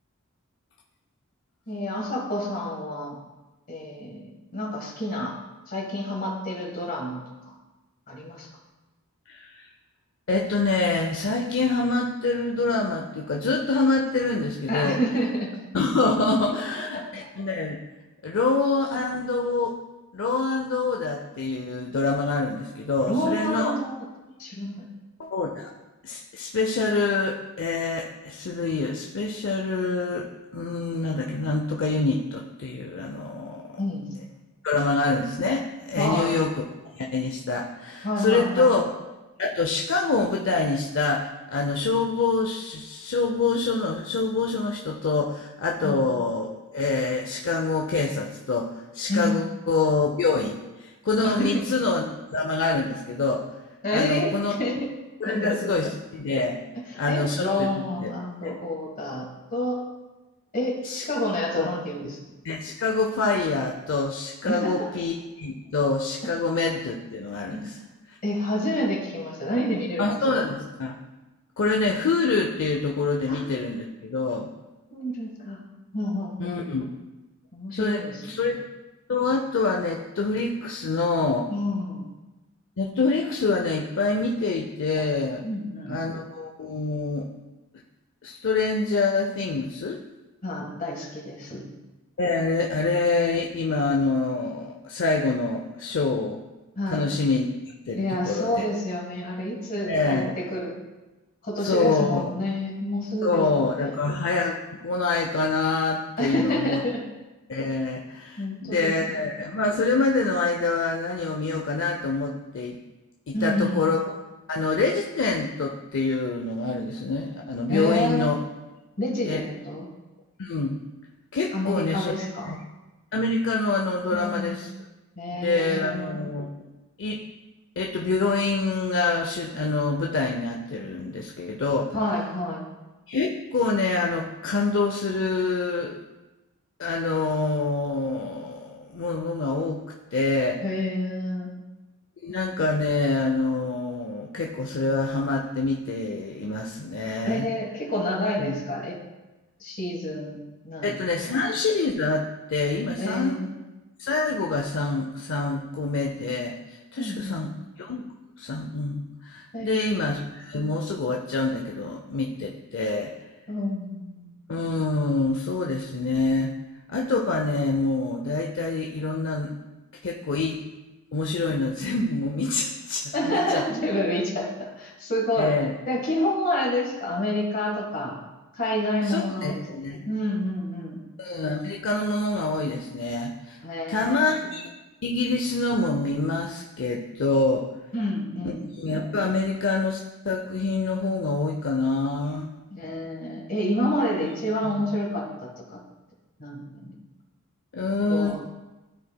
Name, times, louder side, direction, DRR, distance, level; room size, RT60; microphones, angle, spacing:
voice 1, 1.7-3.2 3.7-5.4 5.7-7.2 7.5-7.6 8.1-8.5 14.7-15.5 16.7-17.1 23.1-24.1 24.4-24.8 33.8-34.2 36.0-36.4 38.0-38.7 45.8-46.0 49.1-49.3 51.2-51.6 53.8-54.9 55.2-55.7 56.9-59.8 60.5-62.2 64.4-64.9 67.5-67.7 68.2-70.5 73.3-73.4 74.9-75.6 75.9-76.6 77.5-78.5 81.5-82.1 85.4-86.0 90.4-91.6 96.7-97.1 98.0-100.8 101.4-104.0 106.2-107.0 108.4-109.3 113.3-114.0 117.7-118.4 119.0-119.9 121.5-122.6 124.1-124.6 125.2-126.2 131.9-132.6 140.6-141.5 147.2-149.0 149.6-150.4 150.6-151.0 153.0-153.5 157.0-157.5 159.5-160.1 163.5-164.4 173.1-175.6 175.9-178.2 178.5-179.6 180.1-181.0 183.6-184.5 187.9-188.7 192.7-195.8 196.4-196.9 198.1-198.4, left 1 dB, 40° left, -1 dB, 1.4 m, -28 dB
voice 2, 9.3-9.6 10.3-15.0 15.7-17.8 18.2-19.7 20.1-23.7 25.2-25.7 26.0-30.3 30.5-33.8 34.6-36.5 36.9-39.0 39.4-52.0 52.3-53.4 53.9-54.5 55.2-56.6 57.0-57.7 58.0-58.1 58.4-58.6 60.8-61.0 61.6-61.7 62.4-67.7 68.1-68.2 70.0-71.0 71.6-74.5 76.4-76.9 77.7-78.6 79.1-81.5 82.8-85.4 85.9-87.3 88.2-90.0 92.2-96.4 96.9-97.5 97.9-98.6 99.8-100.3 101.6-102.2 103.2-106.8 107.5-112.8 113.3-114.2 114.5-118.4 119.2-119.4 120.4-120.8 121.3-122.6 123.1-124.7 125.3-126.5 127.0-127.2 127.8-131.9 133.1-136.0 136.8-139.8 140.1-140.6 142.2-147.5 148.4-148.5 150.8-153.4 154.0-157.5 157.8-158.1 158.4-163.1 164.5-166.5 166.9-169.5 170.0-170.6 171.1-173.6 175.4-175.7 179.0-180.1 181.2-183.6 183.9-184.7 185.0-187.7 188.4-192.5 194.2-194.3 194.6-194.9 197.7-198.4, left 3 dB, 60° left, 1 dB, 0.5 m, -26 dB
14.0 x 4.7 x 2.2 m, 1.1 s
head